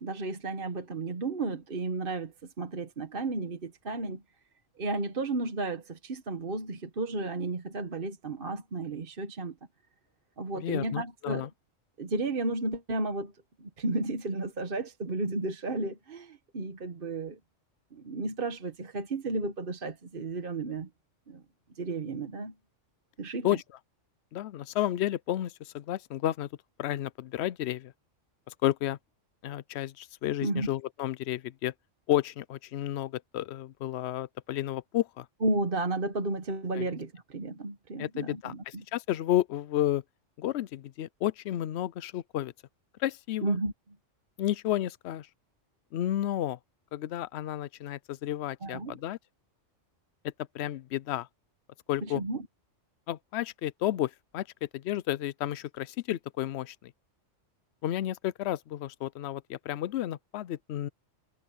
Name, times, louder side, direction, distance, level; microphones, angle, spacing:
voice 1, 0.0-4.2 4.8-9.5 10.4-11.5 12.0-13.3 13.6-17.4 17.9-20.9 21.3-21.4 21.7-22.5 23.2-23.5 30.4-30.7 35.4-38.8 43.4-43.7 48.6-49.0 52.0-52.5, right 2 dB, 45° right, 1.4 m, -33 dB
voice 2, 10.6-11.5 23.4-23.6 24.3-26.5 26.8-27.9 28.5-29.0 29.4-31.7 32.1-35.3 36.7-36.9 38.0-40.0 40.4-42.5 43.0-43.6 44.4-45.3 45.9-46.6 46.9-49.2 50.2-51.3 51.9-52.2 53.1-56.9 57.8-60.9, left 13 dB, 65° left, 0.8 m, -32 dB
omnidirectional pair, 1.3 m